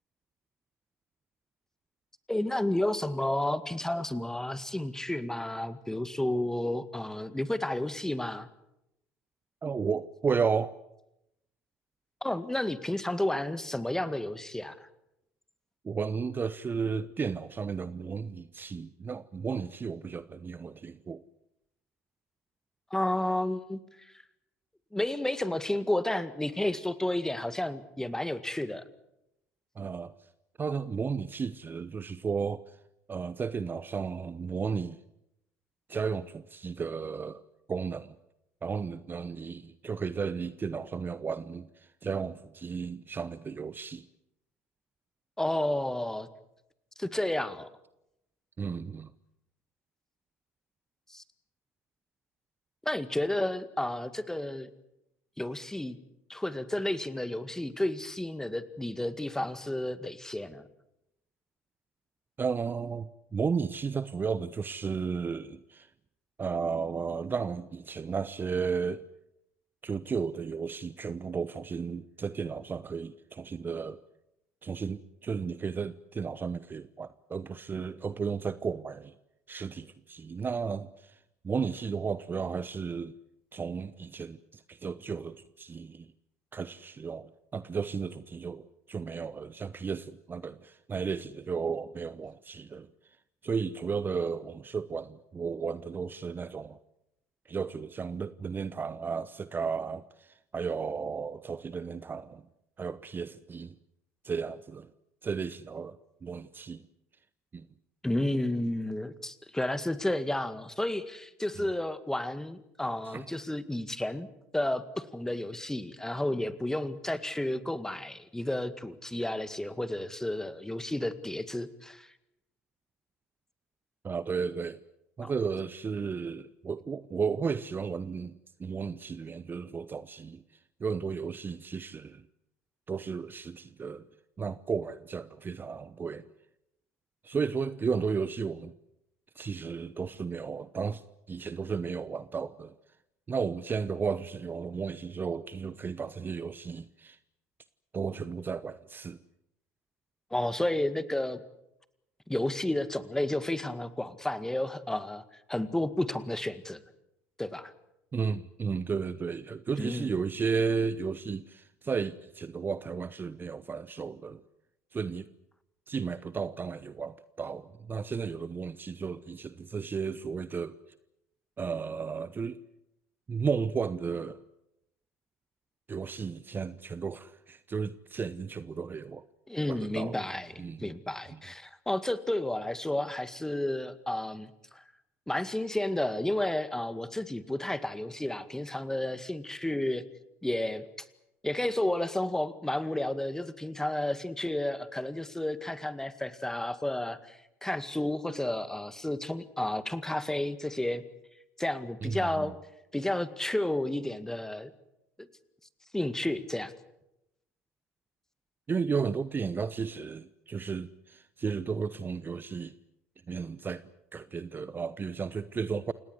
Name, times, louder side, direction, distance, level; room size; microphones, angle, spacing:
voice 1, 2.3-8.5 12.2-14.9 22.9-24.1 24.9-28.8 45.4-46.3 47.0-47.7 51.1-51.2 52.8-54.7 55.4-56.0 56.3-60.7 108.0-114.3 114.5-122.1 125.2-125.3 150.3-151.4 152.3-155.2 155.5-156.8 157.4-157.7 159.8-160.1 179.5-184.8 185.3-190.0 190.4-191.1 191.4-201.0 201.6-202.6 202.9-204.7 205.2-205.3 205.9-206.7, left 1 dB, 5° left, 2.0 m, -31 dB
voice 2, 9.6-10.7 15.8-21.2 29.8-30.1 30.6-32.8 33.1-35.0 35.9-37.4 37.7-38.1 38.6-44.1 48.6-49.1 62.4-65.9 66.4-69.1 69.8-74.0 74.6-79.1 79.5-83.1 83.5-86.1 86.5-92.9 93.4-96.8 97.5-102.4 102.8-103.8 104.2-104.9 105.2-106.8 107.5-107.6 111.6-111.7 113.1-113.3 124.0-124.8 125.2-130.4 130.8-132.2 132.9-134.1 134.4-136.3 137.2-138.7 139.3-141.0 141.3-142.7 143.3-147.2 147.9-149.2 158.1-164.4 164.9-165.3 165.9-170.8 171.6-172.6 173.3-174.4 175.9-179.2 179.7-180.9 181.3-181.4 202.0-202.5 208.7-212.7 213.3-215.9, right 5 dB, 30° right, 0.9 m, -34 dB
28.5 x 18.5 x 8.1 m
figure-of-eight pair, 60°, 7 cm